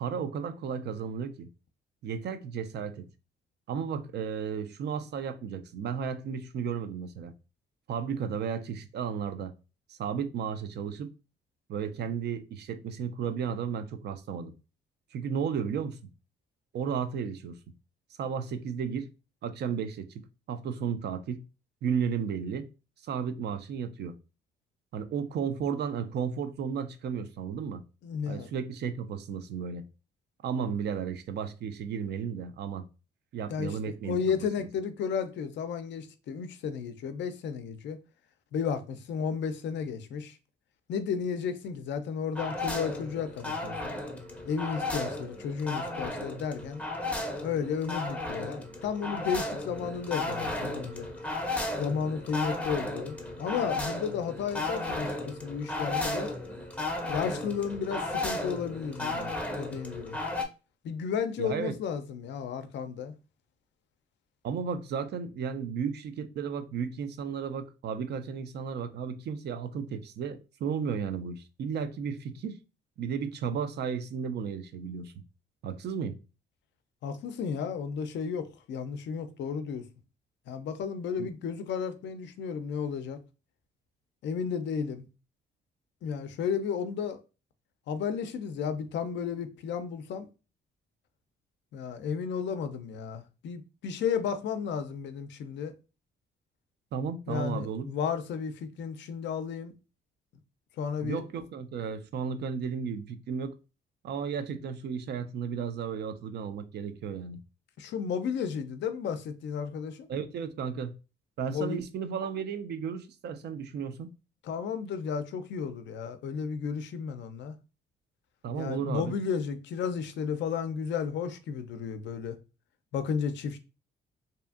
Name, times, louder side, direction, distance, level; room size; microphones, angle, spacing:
voice 1, 0.0-1.5 2.0-3.0 3.7-7.3 7.9-9.5 9.9-11.1 11.7-14.6 15.1-16.0 16.7-17.6 18.2-19.1 19.4-21.4 21.8-22.7 23.0-24.2 24.9-27.8 28.3-29.8 30.4-32.8 33.3-34.2 34.6-34.7 61.4-61.7 64.4-72.6 73.0-75.1 75.6-76.2 81.2-81.3 96.9-97.9 101.0-103.5 104.0-107.4 110.1-110.9 111.4-114.1 118.4-119.2, right 7 dB, 55° right, 0.4 m, -34 dB
voice 2, 28.0-28.5 33.5-33.8 34.0-38.0 38.5-40.4 40.9-43.9 44.5-46.8 47.4-51.1 51.8-56.3 57.0-60.2 60.8-63.1 77.0-79.8 80.5-83.2 84.2-85.1 86.0-87.2 87.9-90.3 91.7-95.7 97.3-99.7 100.8-101.2 107.8-110.1 111.5-111.8 114.4-117.6 118.6-122.4 122.9-123.6, left 6 dB, 65° left, 0.4 m, -33 dB
sound 1, 42.3-60.4, left 2 dB, 5° left, 0.6 m, -34 dB
2.7 x 2.5 x 2.3 m
cardioid pair, 90°, 20 cm